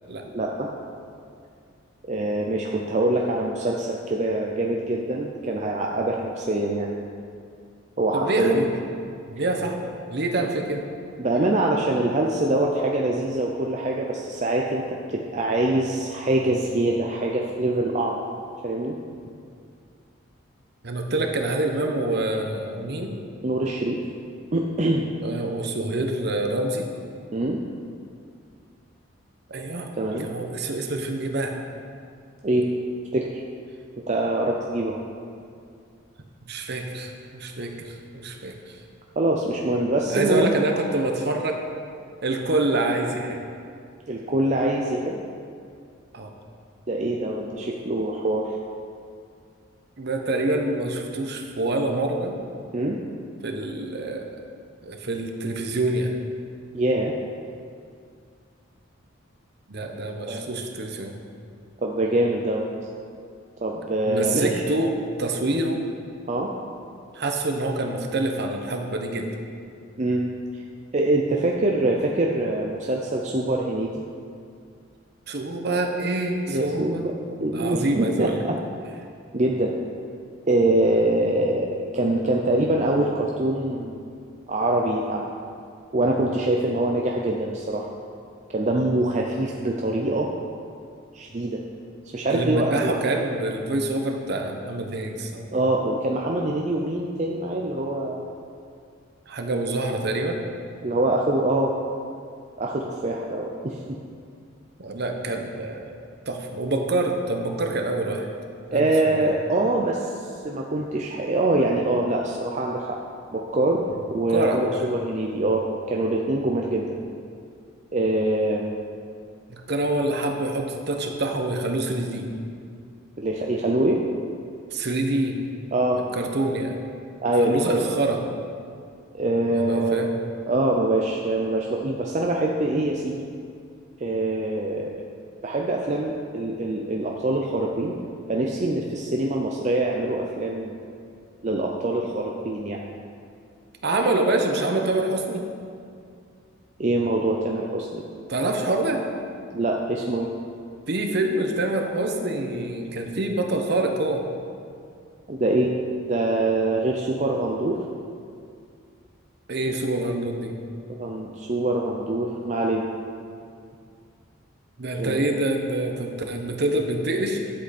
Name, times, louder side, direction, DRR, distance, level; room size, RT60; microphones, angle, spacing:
voice 1, 0.3-0.7 2.1-6.9 8.0-8.6 11.2-18.2 18.6-18.9 23.4-24.0 24.5-25.0 27.3-27.6 30.0-30.3 32.4-32.7 33.1-33.4 34.1-35.0 39.2-40.6 44.1-45.2 46.9-48.5 52.7-53.0 56.7-57.1 60.3-60.5 61.8-62.7 63.6-64.6 66.3-66.5 70.0-70.2 70.9-73.9 76.5-77.1 77.4-78.6 79.3-79.7 80.5-84.0 84.5-85.3 85.9-87.9 88.5-90.3 91.1-91.6 92.1-92.9 95.5-98.3 100.8-101.7 102.6-103.8 108.7-113.0 113.3-113.8 114.1-117.0 117.9-118.8 123.2-124.0 125.7-126.0 127.2-127.8 129.1-130.0 130.5-133.3 134.0-135.0 135.4-138.0 138.3-140.7 141.4-142.9 146.8-148.0 149.5-150.3 155.3-155.7 156.0-157.8 161.0-162.8 165.0-165.2, right 1 dB, 35° right, -1 dB, 0.6 m, -24 dB
voice 2, 8.1-8.7 9.3-9.8 10.1-10.8 20.8-23.2 25.2-26.9 29.5-29.9 30.2-31.6 36.4-38.8 40.1-41.6 42.2-43.4 46.1-46.3 50.0-52.4 53.4-54.4 54.8-56.1 59.7-61.1 64.1-65.8 67.1-69.3 75.3-78.4 92.3-95.5 99.3-100.4 104.8-105.9 106.3-108.3 108.7-108.8 114.3-114.8 119.5-122.3 124.7-125.4 126.1-126.8 127.4-128.2 129.5-130.1 143.8-145.4 148.3-149.0 150.9-154.2 159.5-160.5 164.8-167.4, right 2 dB, 55° right, 3 dB, 1.0 m, -26 dB
11.5 x 7.7 x 4.3 m, 2.3 s
head